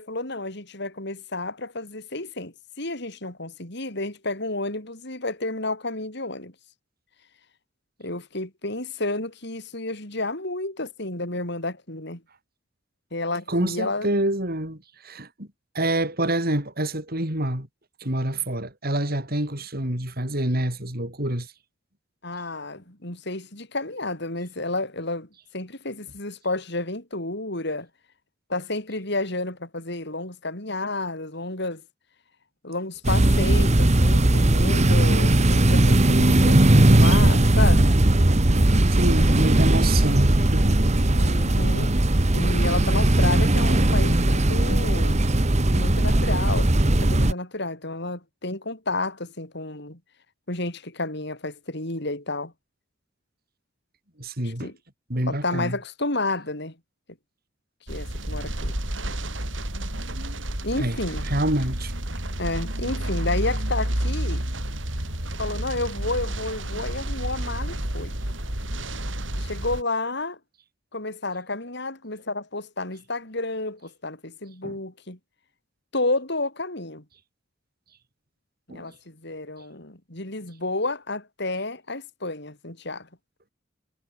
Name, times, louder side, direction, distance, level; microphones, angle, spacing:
voice 1, 0.0-6.5 8.0-12.2 13.1-14.1 22.2-25.3 25.5-27.9 28.5-31.8 32.6-37.8 39.0-39.9 41.1-41.9 42.3-45.2 45.7-50.0 50.5-52.5 54.4-54.7 55.2-56.7 57.9-58.7 60.6-61.3 62.4-64.4 65.4-68.2 69.3-70.4 70.9-75.2 75.9-77.0 78.7-83.1, left 2 dB, 60° left, 6.8 m, -31 dB
voice 2, 13.5-15.5 15.7-17.7 18.0-21.5 38.9-40.9 54.2-54.7 55.1-55.8 60.8-61.0 61.2-61.9 74.6-74.8 78.7-78.9, right 1 dB, 50° right, 7.4 m, -27 dB
sound 1, 33.0-47.3, right 1 dB, 35° right, 1.4 m, -18 dB
sound 2, 57.9-69.8, right 1 dB, 70° right, 6.0 m, -30 dB
head